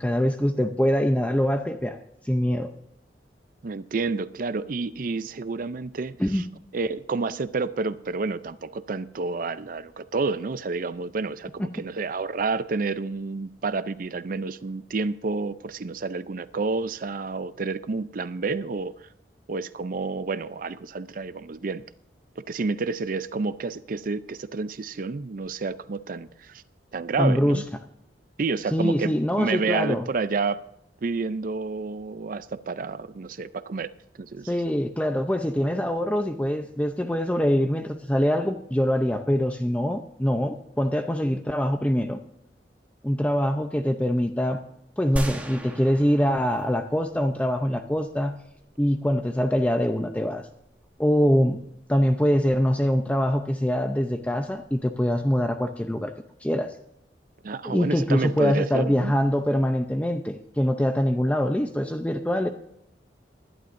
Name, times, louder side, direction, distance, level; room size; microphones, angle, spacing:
voice 1, 0.0-2.0 2.2-2.7 6.2-6.4 11.6-11.7 27.2-27.6 28.7-30.0 34.5-42.2 43.0-44.6 45.0-48.4 48.8-50.5 51.0-51.6 51.9-56.1 56.4-56.7 57.6-62.5, equal, 10° left, 0.6 m, -24 dB
voice 2, 3.6-6.5 6.7-18.9 19.5-21.8 22.4-26.6 26.9-27.6 28.4-30.6 31.0-33.9 34.2-34.5 57.4-59.1, right 4 dB, 50° right, 0.5 m, -29 dB
sound 1, 45.2-47.4, equal, 10° right, 1.1 m, -35 dB
20.5 x 11.5 x 2.6 m
head